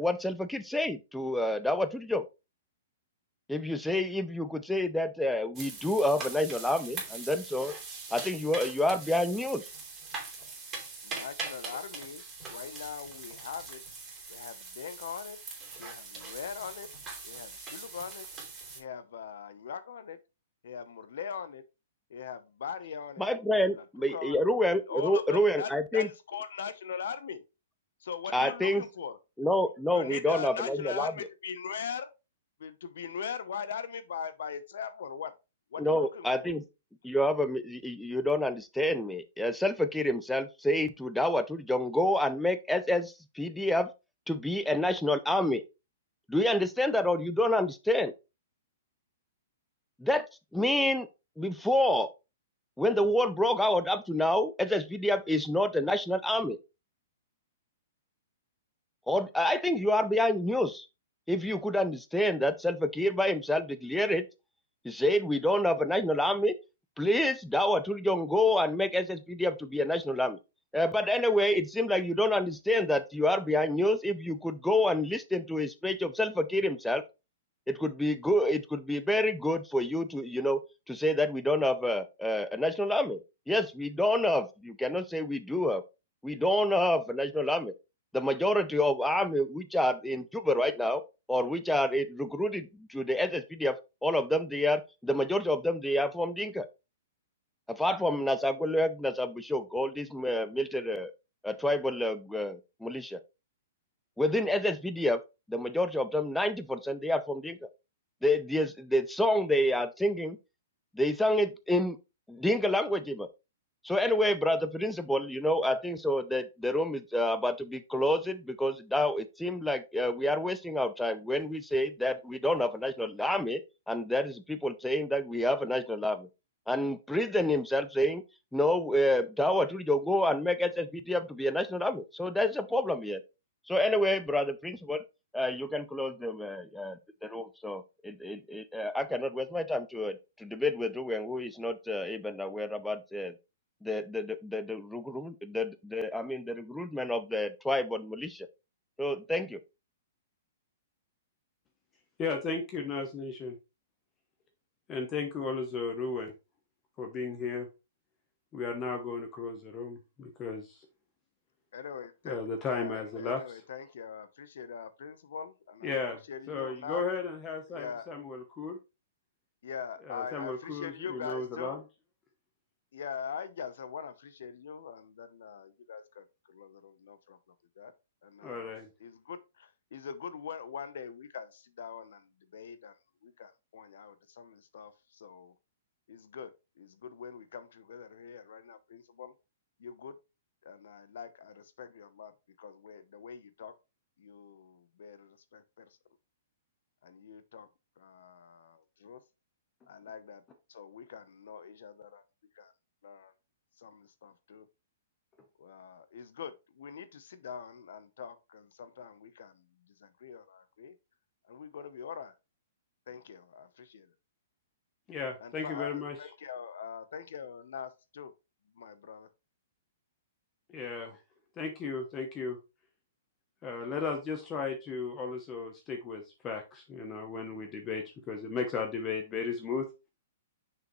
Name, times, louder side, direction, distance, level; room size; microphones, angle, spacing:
voice 1, 0.0-2.2 3.5-7.7 8.1-9.6 23.2-26.1 28.3-28.8 29.4-31.1 35.8-36.6 37.0-43.9 44.3-45.6 46.3-48.1 50.0-50.3 50.5-51.1 51.4-52.1 52.8-56.6 59.1-60.9 61.3-64.2 64.8-66.5 67.0-70.4 70.7-77.0 77.7-80.6 80.9-85.8 86.2-87.7 88.1-91.0 91.3-96.7 97.7-101.1 101.4-103.2 104.2-105.2 105.5-107.7 108.2-110.4 110.9-112.0 112.3-113.3 113.8-123.6 123.9-126.3 126.7-128.2 128.5-133.2 133.7-135.0 135.3-143.3 143.8-148.5 149.0-149.6, left 1 dB, ahead, 0.5 m, -28 dB
sound 1, 5.6-18.8, right 4 dB, 15° right, 3.0 m, -42 dB
voice 2, 11.0-12.2 12.5-13.8 14.3-15.4 15.8-16.9 17.2-18.3 18.7-20.2 20.6-21.6 22.1-23.2 23.6-23.8 24.1-24.4 24.9-27.4 28.0-29.2 29.9-32.1 32.6-35.3 35.7-36.5 161.7-162.4 162.7-167.0 167.7-168.1 169.6-171.8 172.9-177.4 177.8-177.9 178.2-182.9 183.2-185.5 186.1-186.5 186.8-189.3 189.8-190.1 190.6-192.3 192.6-193.7 194.2-195.9 197.0-197.7 198.0-199.2 199.9-200.4 200.7-202.2 202.6-202.7 203.0-203.3 203.8-204.7 205.6-209.5 210.0-210.9 211.5-212.3 213.1-214.1 215.4-218.3 218.8-219.3, left 7 dB, 70° left, 0.9 m, -41 dB
voice 3, 152.2-153.6 154.9-156.3 157.0-157.7 158.5-160.8 162.2-163.6 165.8-166.2 166.5-168.8 170.0-171.8 178.4-178.9 215.1-216.2 220.7-221.2 221.6-222.6 223.6-229.9, left 5 dB, 20° left, 0.9 m, -35 dB
6.4 x 4.9 x 3.2 m
hypercardioid pair, 165°, 0 cm